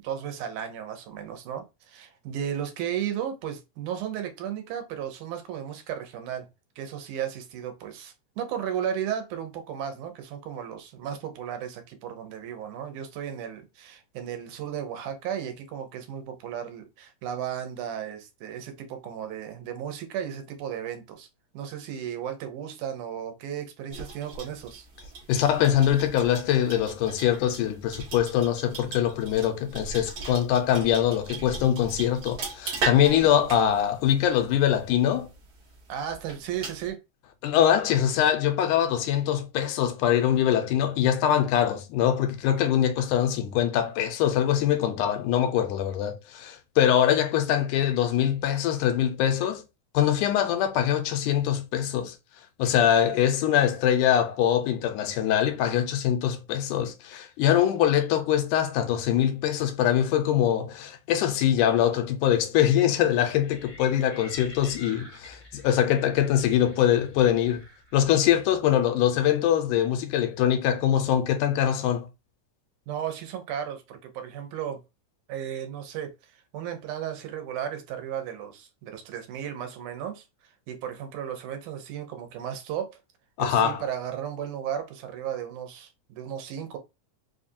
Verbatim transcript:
dos veces al año más o menos, ¿no? De los que he ido, pues no son de electrónica, pero son más como de música regional, que eso sí he asistido, pues, no con regularidad, pero un poco más, ¿no? Que son como los más populares aquí por donde vivo, ¿no? Yo estoy en el, en el sur de Oaxaca y aquí como que es muy popular l- la banda, este, ese tipo como de, de música y ese tipo de eventos. No sé si igual te gustan o qué experiencias tienes con esos. Estaba pensando ahorita que hablaste de los conciertos y del presupuesto, no sé por qué lo primero que pensé es cuánto ha cambiado lo que cuesta un concierto. También he ido a, ubica los Vive Latino. Ah, está- sí, sí, sí. No manches, o sea, yo pagaba doscientos pesos para ir a un Vive Latino y ya estaban caros, ¿no? Porque creo que algún día costaron cincuenta pesos, algo así me contaban, no me acuerdo la verdad. Pero ahora ya cuestan, ¿qué? Dos mil pesos, tres mil pesos. Cuando fui a Madonna pagué ochocientos pesos. O sea, es una estrella pop internacional y pagué ochocientos pesos. Y ahora un boleto cuesta hasta doce mil pesos. Para mí fue como, eso sí, ya habla otro tipo de experiencia de la gente que puede ir a conciertos y, o sea, qué, ta- qué tan seguido puede- pueden ir. Los conciertos, bueno, lo- los eventos de música electrónica, ¿cómo son? ¿Qué tan caros son? No, sí son caros, porque por ejemplo, eh, no sé, una entrada así regular está arriba de los, de los tres mil más o menos, y por ejemplo los eventos así como que más top, eh, sí, Ajá. para agarrar un buen lugar, pues arriba de unos, de unos cinco.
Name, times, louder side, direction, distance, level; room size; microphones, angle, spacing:
voice 1, 0.0-6.5 6.8-21.3 21.5-24.9 25.3-25.5 35.9-37.0 72.9-74.8 75.3-83.0 83.4-86.8, right 9 dB, 80° right, 2.2 m, -35 dB
mostly empty soda can shaking by tab, 23.9-36.9, right 4 dB, 55° right, 1.1 m, -39 dB
voice 2, 25.3-35.3 37.4-49.6 49.9-52.2 52.6-67.6 67.9-72.1 83.4-83.8, left 10 dB, 85° left, 2.2 m, -23 dB
sound 1, 63.4-68.3, left 2 dB, 35° left, 1.7 m, -47 dB
5.1 x 2.4 x 2.6 m
omnidirectional pair, 3.6 m